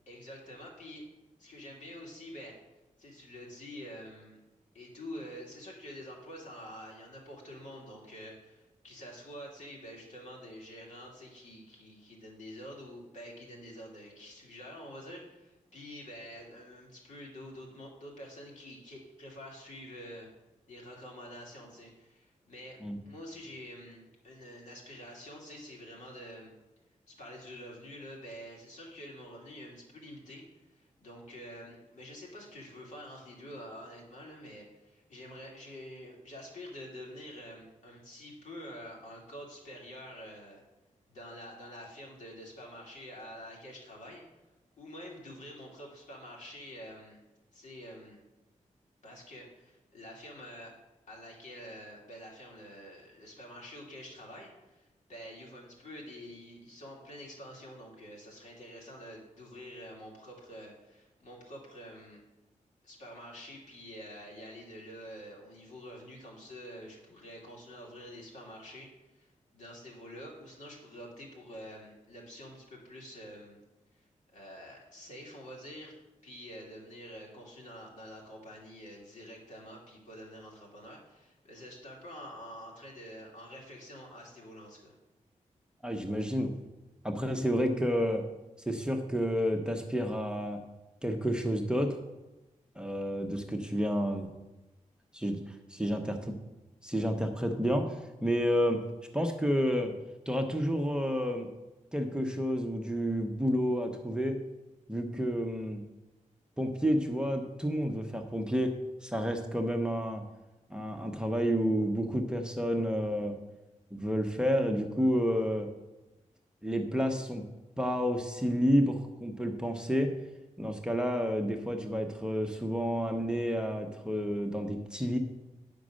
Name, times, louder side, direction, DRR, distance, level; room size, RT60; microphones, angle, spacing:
voice 1, 0.1-1.0 1.4-2.5 3.0-4.4 4.7-20.3 20.7-22.8 23.0-26.5 27.1-30.4 30.7-40.6 41.1-44.2 44.8-47.2 47.5-48.2 49.0-50.7 51.1-62.2 62.8-69.3 69.5-73.6 74.3-76.0 76.2-84.9, equal, 65° left, -2 dB, 3.0 m, -47 dB
voice 2, 85.8-86.5 87.0-88.2 88.7-90.6 91.0-92.0 92.8-94.3 95.1-96.3 96.8-98.0 98.2-98.8 99.1-99.9 100.3-101.5 101.9-104.4 104.9-105.8 106.6-108.7 109.0-110.2 110.7-113.4 113.9-115.7 116.6-117.4 117.8-120.1 120.6-125.2, equal, 5° right, 3 dB, 0.9 m, -30 dB
9.9 x 5.3 x 6.3 m, 1.0 s
wide cardioid pair, 115°, 13 cm